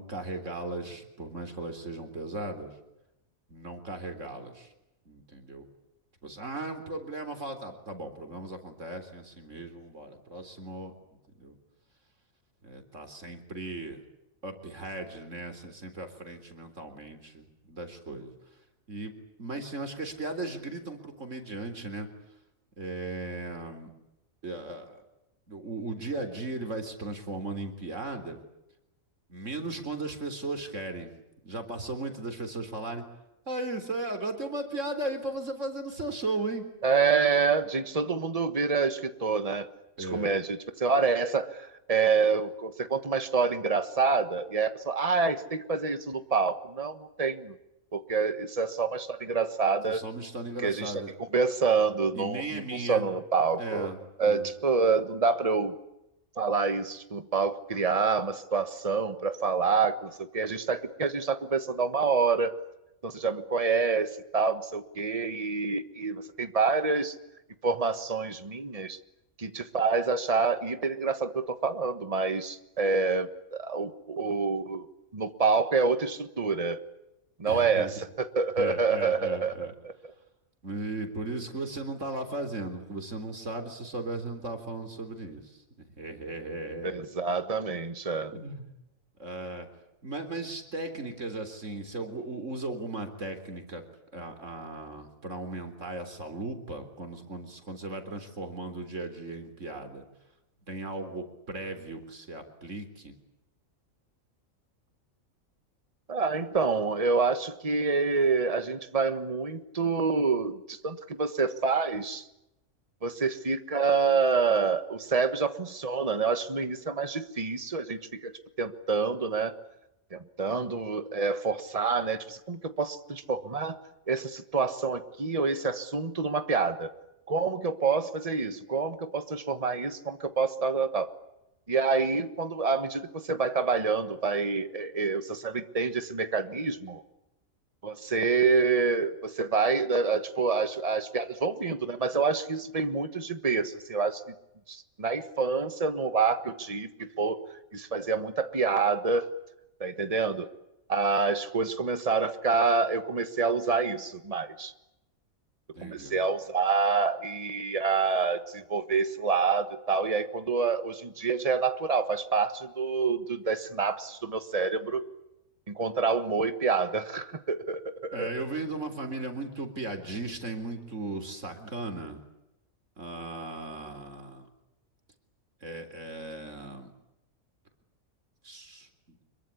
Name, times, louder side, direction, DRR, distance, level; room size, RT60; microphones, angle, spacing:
voice 1, 0.0-2.7 3.5-4.7 5.1-5.7 6.2-10.9 11.4-11.6 12.6-14.0 14.4-18.3 18.9-19.1 19.4-22.1 22.8-23.9 24.4-25.0 25.5-28.4 29.3-31.1 31.4-33.1 33.5-36.7 40.0-40.3 49.9-51.1 52.1-53.1 53.6-54.5 77.5-77.9 78.6-79.7 80.6-85.6 86.0-87.1 88.3-88.7 89.2-89.7 90.0-93.8 94.1-100.0 100.7-103.1 155.7-156.2 168.1-172.2 173.0-174.5 175.6-176.9 178.4-179.2, right 2 dB, 65° right, 7 dB, 4.1 m, -37 dB
voice 2, 36.8-39.7 40.0-47.6 47.9-50.0 50.6-53.9 54.2-55.7 56.4-62.5 63.0-67.1 67.6-69.0 69.4-74.9 75.1-76.8 77.4-79.9 86.8-88.3 106.1-112.3 113.0-118.3 118.6-119.5 120.1-123.8 124.1-126.9 127.3-131.1 131.7-137.0 137.8-144.2 144.7-147.4 147.7-149.3 149.8-150.5 150.9-154.7 155.8-165.0 165.7-168.3, right 4 dB, 25° right, 10 dB, 1.5 m, -27 dB
26.0 x 22.5 x 8.5 m, 0.90 s
omnidirectional pair, 1.4 m